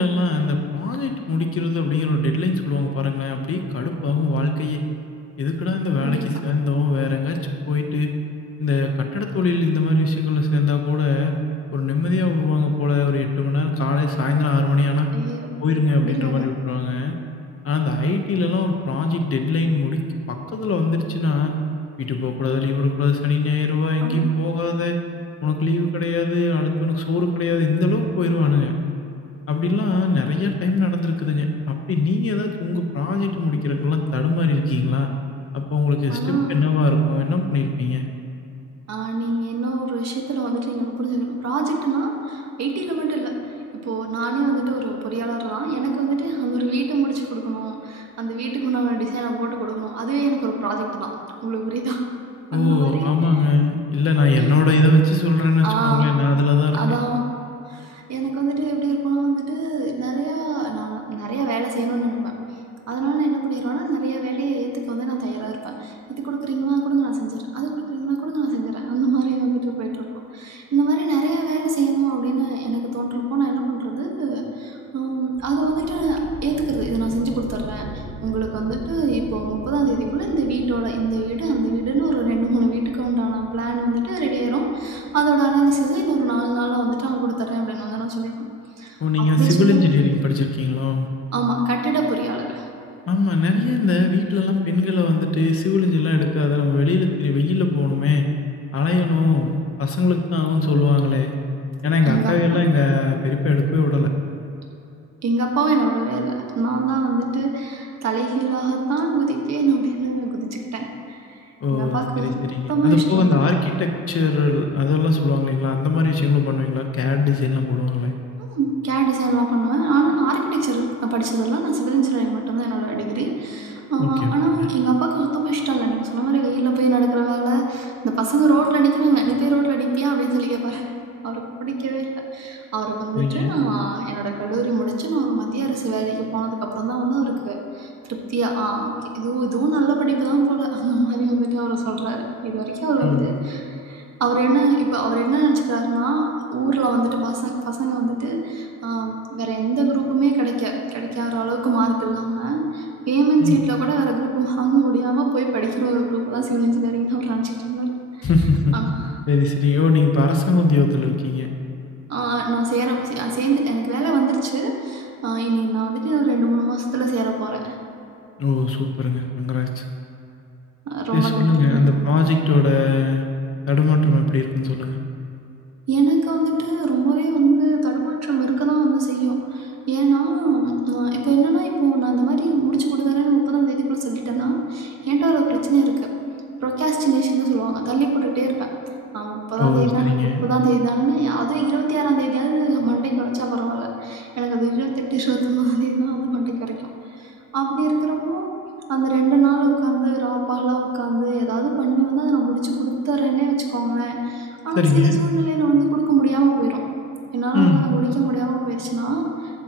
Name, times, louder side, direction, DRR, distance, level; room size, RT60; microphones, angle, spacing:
voice 1, 0.0-4.8 5.4-7.4 7.7-8.1 8.6-11.4 11.7-15.1 15.6-17.1 17.6-20.0 20.3-21.6 22.0-25.0 25.4-28.7 29.5-35.1 35.5-38.1 52.5-56.8 89.0-91.1 93.1-98.2 98.7-101.3 101.8-104.1 111.6-118.1 124.0-124.3 133.1-133.5 143.0-143.3 153.4-153.6 158.2-158.8 159.3-161.5 168.4-169.8 171.1-173.2 173.7-175.0 189.6-190.4 204.7-205.2 207.5-207.8, left 3 dB, 50° left, 4 dB, 1.1 m, -20 dB
voice 2, 6.0-6.4 15.1-15.5 16.0-16.4 24.0-24.2 36.1-36.5 38.9-43.3 43.7-51.1 51.4-52.0 52.5-53.1 54.3-54.5 55.6-56.1 56.7-57.3 57.7-62.3 62.9-70.1 70.3-88.4 88.8-89.8 91.3-92.7 102.0-102.3 105.2-111.2 111.7-112.4 112.7-113.3 118.4-130.8 131.2-157.9 158.2-158.3 158.7-158.9 162.1-167.8 170.9-171.8 175.9-186.1 186.6-188.7 189.1-196.8 197.2-198.5 198.9-206.8 207.3-209.3, right 3 dB, 60° right, 2 dB, 1.7 m, -22 dB
sound 1, 75.4-86.8, right 1 dB, 35° right, 2.6 m, -39 dB
14.5 x 8.4 x 3.1 m, 2.8 s
cardioid pair, 90°, 30 cm